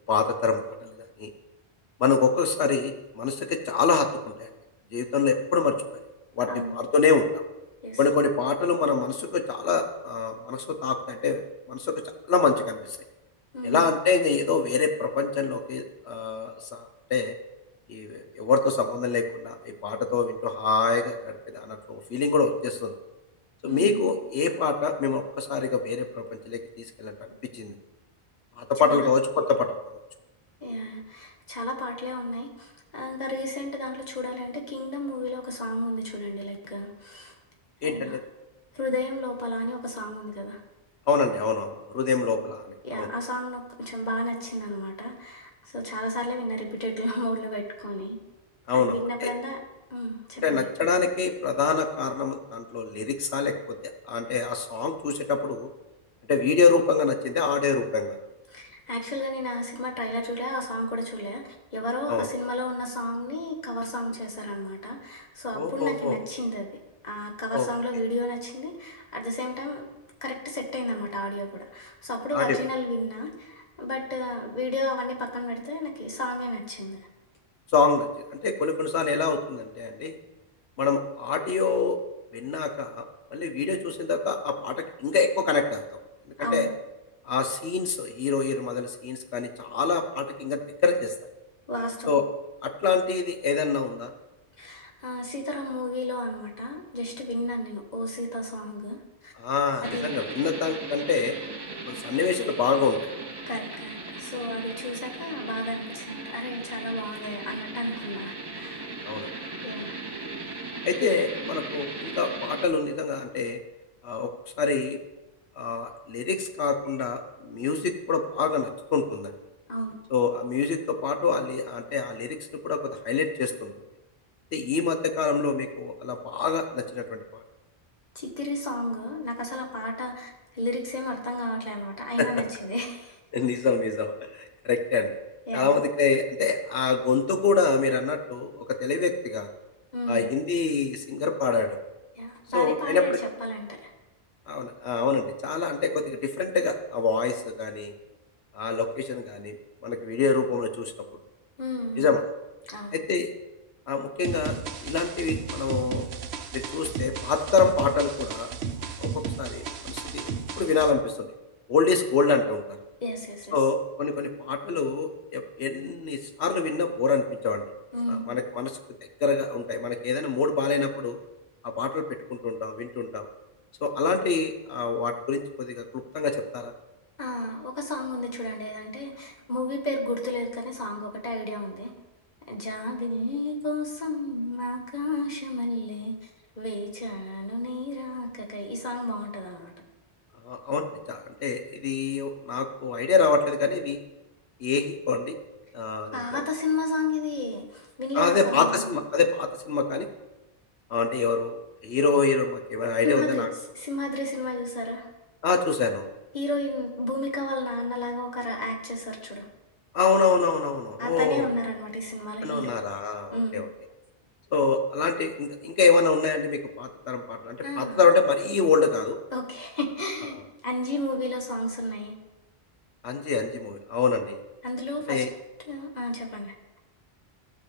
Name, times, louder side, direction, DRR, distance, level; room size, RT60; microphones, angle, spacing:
voice 1, 0.1-0.9 1.2-1.3 2.0-4.5 4.9-6.0 6.4-7.4 8.0-11.4 11.7-13.0 13.6-17.3 17.9-22.9 23.6-27.1 27.5-27.7 28.6-30.0 37.8-38.2 41.1-43.1 48.7-49.0 49.2-49.3 50.4-55.7 56.3-58.2 62.1-62.3 65.5-66.2 67.5-67.7 72.3-72.6 77.7-80.2 80.8-82.0 82.3-83.0 83.3-85.8 86.4-86.7 87.3-91.1 92.1-92.2 92.6-94.1 99.4-101.3 101.9-103.1 109.0-109.3 110.8-113.6 114.0-114.3 114.6-115.0 115.6-119.3 120.1-122.4 122.6-123.7 124.5-127.4 132.2-132.3 133.3-135.2 135.5-139.5 140.1-141.8 142.5-143.2 144.5-147.9 148.5-149.6 149.8-150.9 152.0-152.2 152.9-153.3 153.9-154.5 154.8-156.1 156.5-158.5 159.0-161.3 161.7-162.8 163.5-167.6 168.1-168.8 169.2-171.2 171.6-173.3 173.8-176.7 190.4-194.0 194.6-195.3 195.7-196.4 198.1-200.1 200.9-203.5 205.4-206.1 209.9-211.5 212.4-213.7 214.5-219.2 223.0-224.4 225.1-225.3, left 5 dB, 80° left, 7 dB, 1.2 m, -25 dB
voice 2, 6.5-6.8 7.8-8.0 13.5-13.8 23.6-24.1 28.8-29.1 30.6-37.3 37.8-38.2 38.7-40.6 42.3-42.5 42.8-48.2 48.7-49.6 49.9-50.7 58.5-61.4 61.7-66.7 67.0-69.8 70.2-77.0 86.4-86.7 91.7-92.2 94.6-99.0 99.2-99.3 99.8-100.1 103.5-108.9 109.6-110.0 119.7-120.0 128.1-133.2 135.5-135.8 139.9-140.3 142.2-143.1 143.4-143.9 151.6-152.1 152.7-153.0 163.0-163.5 167.9-168.3 177.2-181.9 182.5-186.1 186.6-189.7 196.1-199.0 203.0-203.5 203.7-205.1 206.3-209.4 211.0-212.7 213.3-213.6 217.6-218.0 219.3-220.4 220.6-222.1 224.6-225.2 225.7-226.5, left 1 dB, 40° left, 2 dB, 1.5 m, -32 dB
sound 1, 99.8-112.7, right 3 dB, 25° right, 0.8 m, -38 dB
sound 2, 154.2-160.9, right 6 dB, 75° right, 0.9 m, -34 dB
15.0 x 6.1 x 3.3 m, 1.0 s
omnidirectional pair, 1.1 m